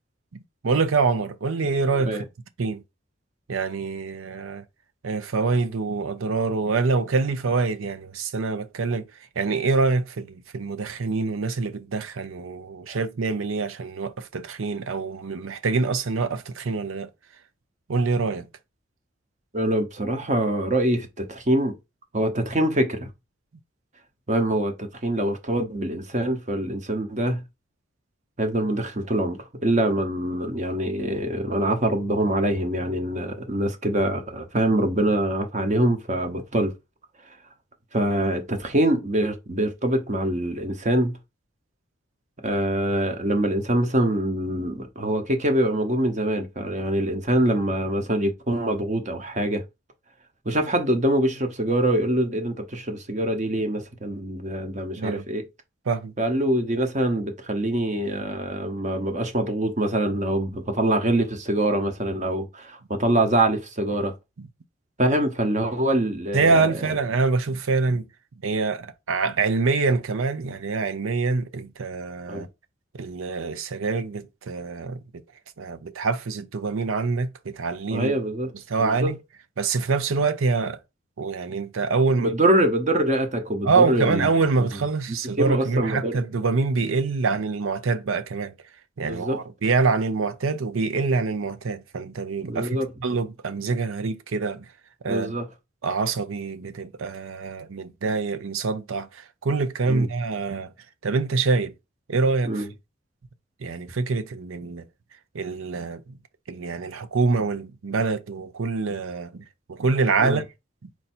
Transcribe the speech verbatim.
بقول لك يا عمر، قول لي ايه رأيك في ايه. التدخين؟ يعني آه، آه، فوائده وأضراره، قال لو كان لي فوائد يعني، بس أنا بتكلم. يعني ايه رأيك في ال- في المدخنين والناس اللي بتدخن، وشايف نعمل ايه عشان نوقف تدخين، أو م- محتاجين أصلا نوقف تدخين ولا لأ؟ قول لي ايه رأيك. انا بصراحة رأيي في التدخين، هو التدخين فكرة. فاهم؟ هو التدخين لو ارتبط بالإنسان فالإنسان ده هيفضل مدخن طول عمره، إلا من يعني من عفى ربهم عليهم، يعني إن الناس كده فاهم ربنا عفى عليهم فبطلوا. فالتدخين بير- بيرتبط مع الإنسان. آه لما الإنسان مثلا هو كده كده بيبقى موجود من زمان، فيعني الإنسان لما مثلا يكون مضغوط أو حاجة وشاف حد قدامه بيشرب سيجارة ويقول له ايه ده، انت بتشرب السيجارة دي ليه مثلا؟ ده, ده مش عارف ايوه، ايه. فاهم. فقال له دي مثلا بتخليني آه، ما ما بقاش مضغوط مثلا، او بطلع غلي في السيجارة مثلا، او بطلع زعلي في السيجارة. فاهم؟ فاللي هو ال هي قال آه، فعلا، أنا بشوف فعلا. هي ع- علميا كمان، يعني هي علميا انت آه، ال- السجاير بت بت بتحفز الدوبامين عندك، بتعليه ايوه بالظبط مستوى عالي. بالظبط. بس في نفس الوقت هي، ويعني انت اول ما بتضر بتضر رئتك اه وبتضر وكمان ال- اول ما بتخلص السيجارة النيكوتين كمان، اصلا حتى مضر. الدوبامين بيقل عن المعتاد بقى كمان. يعني هو بالظبط بيعلى عن المعتاد وبيقل عن المعتاد، فانت بيبقى في بالظبط تقلب أمزجة غريب كده. آه، بالظبط. عصبي، بتبقى متضايق، مصدع، كل الكلام ده. مم. طب انت شايف ايه رأيك في، مم. يعني فكرة ان ال ال ال- يعني الحكومة والبلد وكل وكل العالم مم.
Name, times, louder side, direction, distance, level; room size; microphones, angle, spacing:
voice 1, 0.6-2.3 2.6-2.8 3.5-4.6 5.0-9.1 9.4-17.1 17.9-18.5 55.0-55.2 55.9-56.1 64.4-64.5 66.3-68.1 68.4-72.5 72.9-75.0 75.6-78.1 78.7-79.2 79.6-80.8 81.2-82.3 83.6-88.5 89.0-94.7 95.0-95.3 95.8-100.7 101.0-101.7 102.1-102.6 103.6-104.9 105.3-106.2 106.5-110.4, right 4 dB, 85° right, 0.6 m, -25 dB
voice 2, 19.5-21.7 22.1-23.1 24.3-27.4 28.4-36.7 37.9-41.2 42.4-49.6 50.4-55.4 56.2-64.1 65.0-66.7 72.3-72.4 77.9-78.5 78.8-79.1 82.2-84.3 85.4-86.2 89.0-89.4 92.4-92.9 95.1-95.5 99.9-100.1 102.5-102.7 110.2-110.4, right 1 dB, 35° right, 0.8 m, -24 dB
4.4 x 2.6 x 4.3 m
head